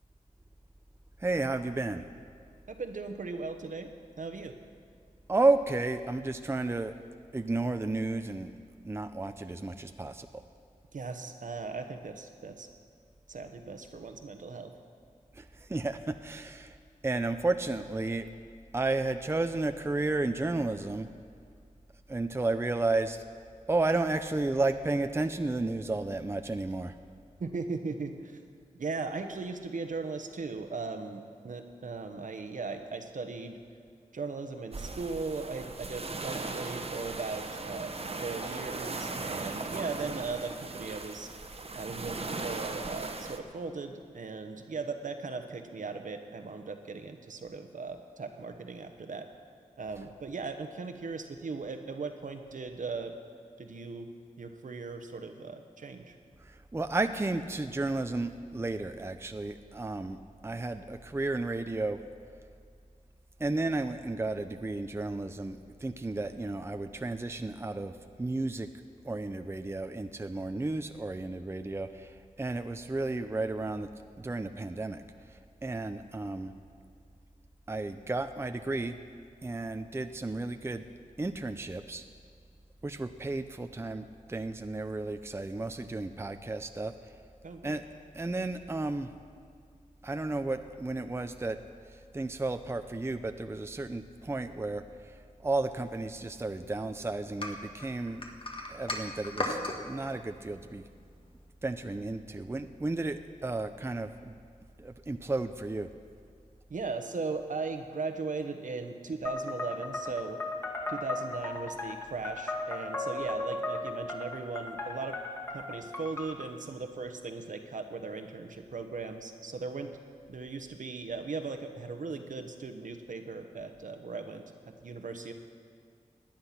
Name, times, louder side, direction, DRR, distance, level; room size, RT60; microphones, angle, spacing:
voice 1, 1.2-2.0 5.3-6.9 7.3-8.5 8.8-10.3 15.4-16.8 17.0-18.3 18.7-21.1 22.1-23.2 23.7-26.9 56.5-62.0 63.4-67.9 68.2-68.7 69.0-73.9 74.2-75.0 75.6-76.5 77.7-78.9 79.4-80.8 81.2-82.0 82.8-86.9 87.6-87.8 88.1-89.1 90.0-91.6 92.1-94.8 95.4-98.2 98.7-100.8 101.6-104.3 104.8-105.9, right 2 dB, 20° right, 8 dB, 0.5 m, -32 dB
voice 2, 2.7-3.9 4.2-4.5 10.9-12.7 13.3-14.7 27.4-28.4 28.7-33.6 34.1-37.9 38.2-41.3 41.8-49.3 49.8-53.1 53.6-54.1 54.4-56.1 87.4-87.8 106.7-110.4 110.9-115.2 115.5-119.9 120.3-125.3, right 4 dB, 70° right, 6 dB, 1.1 m, -38 dB
sound 1, 34.7-43.4, right 3 dB, 45° right, 1.1 m, -38 dB
sound 2, 97.4-99.8, left 2 dB, 40° left, 1.6 m, -35 dB
sound 3, 109.2-116.5, left 2 dB, 15° left, 2.2 m, -36 dB
17.5 x 10.5 x 5.9 m, 2.2 s
wide cardioid pair, 90°, 14 cm